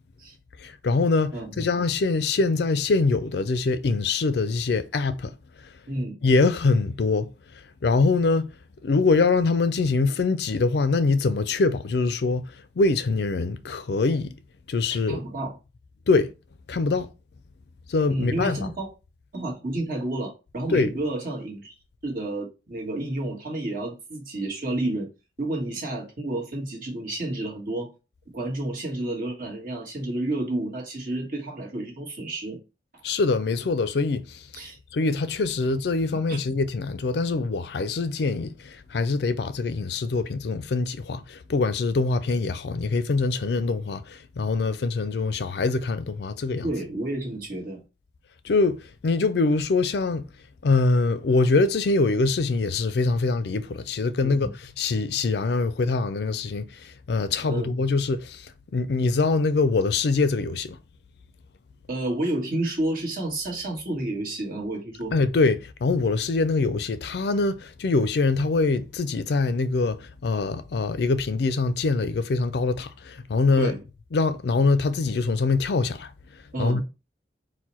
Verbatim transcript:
然后呢，嗯再加上现现在现有的这些影视的这些 App 嗯也很多，然后呢，如果要让他们进行分级的话，那你怎么确保就是说未成年人可以就是看不到。对看不到，这嗯，没办法。因为现在方方法途径太多了，然后每对个像影视的那个应用，他们也要自己也需要利润。如果你一下通过分级制度，你限制了很多观众，限制了浏览量，限制了热度，那其实对他们来说也是一种损失。是的，没错的，所以，所以他确实这一方面其实也挺难做，但是我还是建议，还是得把这个影视作品这种分级化，不管是动画片也好，你可以分成成人动画，然后呢分成这种小孩子看的动画，这个样子。对，我也这么觉得。就你就比如说像，嗯、我觉得之前有一个事情也是非常非常离谱的，其实跟那个嗯喜喜羊羊与灰太狼的那个事情，呃，差不嗯，多，就是你你知道那个《我的世界》这个游戏吗？呃，我有听说是像像像素那个游戏，嗯，我有听说。哎，对，然后《我的世界》那个游戏，它呢，就有些人他会自己在那个呃呃一个平地上建了一个非常高的塔，然后呢，对，让然后呢他自己就从上面跳下来，然后呢嗯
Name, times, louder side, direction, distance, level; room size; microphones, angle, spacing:
voice 1, 0.6-5.3 6.2-7.3 7.8-8.5 8.8-12.5 12.8-14.3 14.7-15.2 16.1-16.3 16.7-17.1 17.9-18.6 20.7-20.9 33.0-34.4 34.9-46.7 48.4-50.2 50.6-54.5 54.8-60.8 65.1-73.7 74.1-76.1 76.6-76.8, left 3 dB, 65° left, 0.4 m, -24 dB
voice 2, 14.9-15.6 18.1-18.9 19.3-21.7 22.0-25.1 25.4-27.9 28.3-32.6 34.5-34.8 36.1-36.4 46.6-47.8 54.2-54.5 57.4-57.7 61.9-65.2 73.5-73.8 76.5-76.8, right 1 dB, 50° right, 1.4 m, -30 dB
4.6 x 2.2 x 4.2 m
head